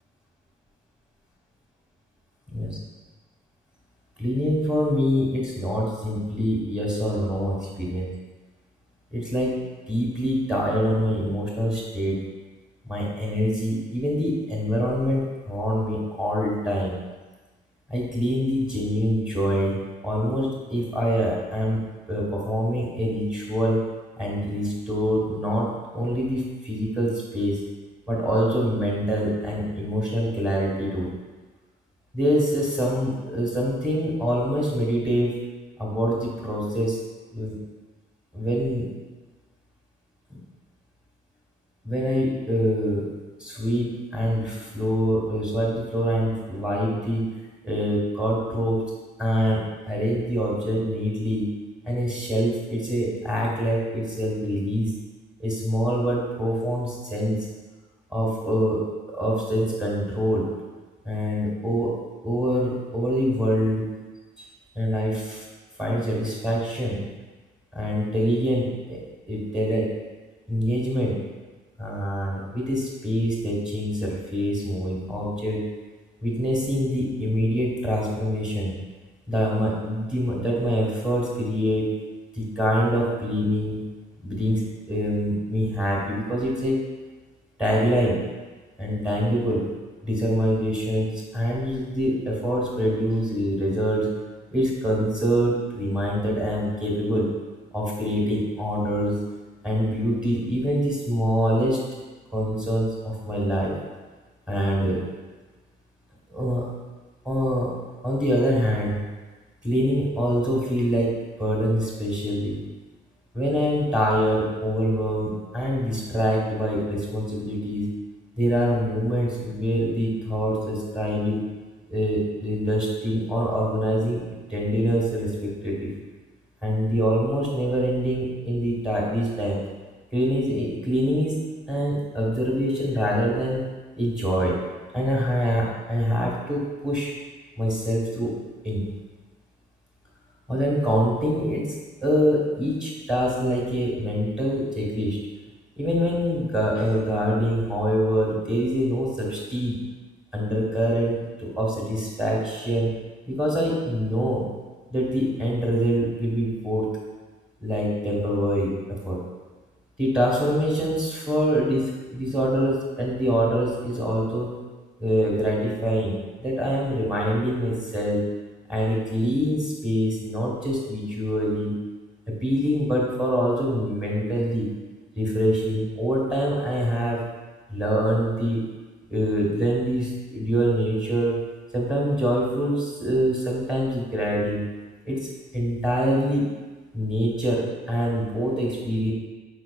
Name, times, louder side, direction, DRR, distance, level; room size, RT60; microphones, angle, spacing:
voice 1, 4.2-8.1 9.1-12.2 12.9-16.9 17.9-21.8 22.1-23.9 24.2-27.6 28.1-31.1 32.1-35.4 35.8-37.0 37.3-37.6 38.3-38.9 40.3-40.4 41.8-43.1 43.4-47.3 47.6-48.8 49.2-49.6 49.9-51.4 51.9-55.0 55.4-57.4 58.1-58.8 59.1-60.5 61.0-61.9 62.2-63.9 64.4-64.5 64.7-65.4 65.8-67.0 67.7-69.0 69.3-69.9 70.5-71.2 71.8-75.6 76.2-78.7 79.3-81.9 82.4-83.8 84.2-86.8 87.6-88.2 88.8-89.6 90.0-91.1 91.3-94.1 94.5-97.3 97.7-99.2 99.6-101.8 102.3-103.7 104.5-105.0 106.3-106.7 107.2-107.7 108.0-109.0 109.6-112.6 113.3-117.9 118.4-121.4 121.9-125.9 126.6-129.6 130.1-131.4 131.7-133.6 134.0-134.6 134.9-137.1 137.6-138.3 138.6-138.9 140.5-141.7 142.0-145.2 145.8-149.8 150.3-152.9 153.3-154.5 154.9-156.9 157.6-158.7 159.0-159.2 160.0-164.5 165.0-166.2 166.4-168.2 168.7-171.7 172.3-174.7 175.2-177.2 177.7-178.7 179.1-181.4 181.7-184.6 185.0-185.2 185.5-186.4 186.9-189.1, equal, 5° right, -4 dB, 1.2 m, -25 dB
5.0 x 3.9 x 2.3 m, 1.3 s
cardioid pair, 110°, 17 cm